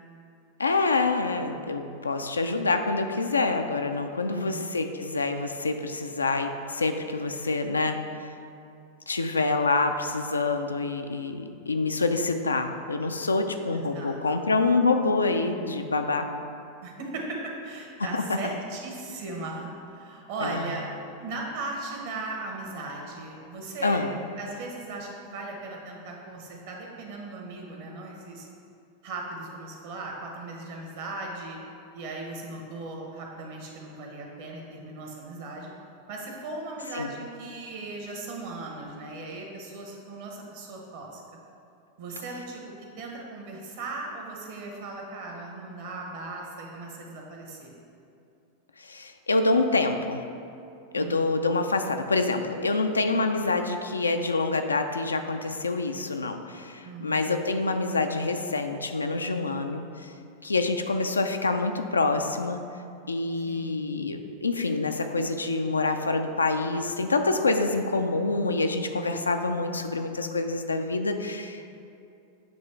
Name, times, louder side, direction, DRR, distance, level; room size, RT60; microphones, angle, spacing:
voice 1, 0.6-8.3 9.1-16.3 18.0-18.4 20.4-20.7 23.8-24.1 36.9-37.1 48.8-50.2 50.9-60.1 60.4-62.7 63.1-71.7, left 3 dB, 75° left, 6 dB, 0.3 m, -26 dB
voice 2, 4.2-4.7 13.7-14.2 16.8-20.8 21.2-24.0 24.4-28.5 29.0-31.6 31.9-35.7 36.1-41.2 42.0-42.6 43.0-47.7 50.9-51.3 56.8-57.4 63.5-63.8, right 2 dB, 55° right, 0 dB, 1.1 m, -38 dB
7.7 x 3.1 x 4.4 m, 2.6 s
figure-of-eight pair, 90°, 0 cm